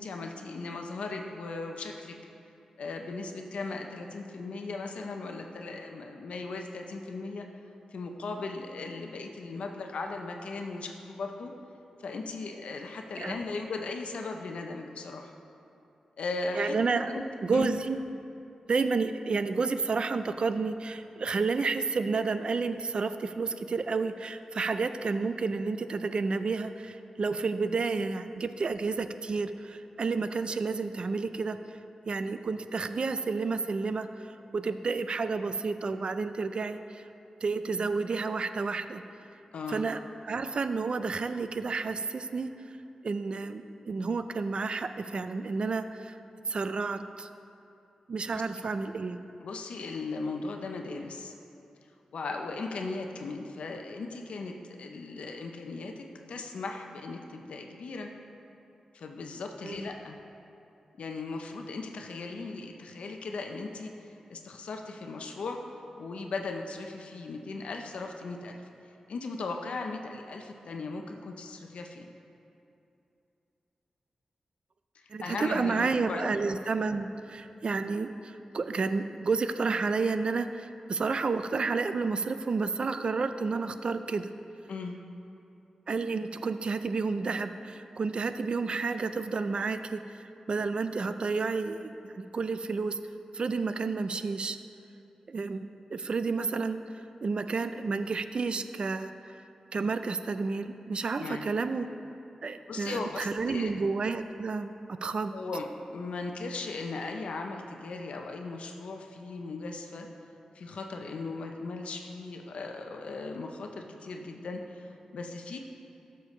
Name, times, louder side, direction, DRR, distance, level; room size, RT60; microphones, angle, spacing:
voice 1, 0.0-2.2 2.8-7.5 7.9-11.5 12.0-15.3 16.2-16.8 17.0-17.7 39.5-39.8 48.3-48.7 49.4-51.3 52.1-58.1 58.9-60.2 61.0-68.6 69.1-72.0 74.9-76.4 84.7-85.0 101.2-101.5 102.7-103.7 105.3-105.7 105.9-110.1 110.5-115.6, left 3 dB, 80° left, 3 dB, 0.7 m, -37 dB
voice 2, 16.6-17.1 17.4-18.0 18.7-31.6 32.1-37.0 37.4-39.0 39.7-42.5 43.0-46.2 46.5-47.3 48.1-49.2 59.6-59.8 75.1-84.3 85.9-93.0 93.3-94.6 95.3-96.8 97.2-99.3 99.7-101.9 102.4-105.4, right 4 dB, 55° right, 10 dB, 0.4 m, -31 dB
14.0 x 6.7 x 3.2 m, 2.7 s
cardioid pair, 65°, 2 cm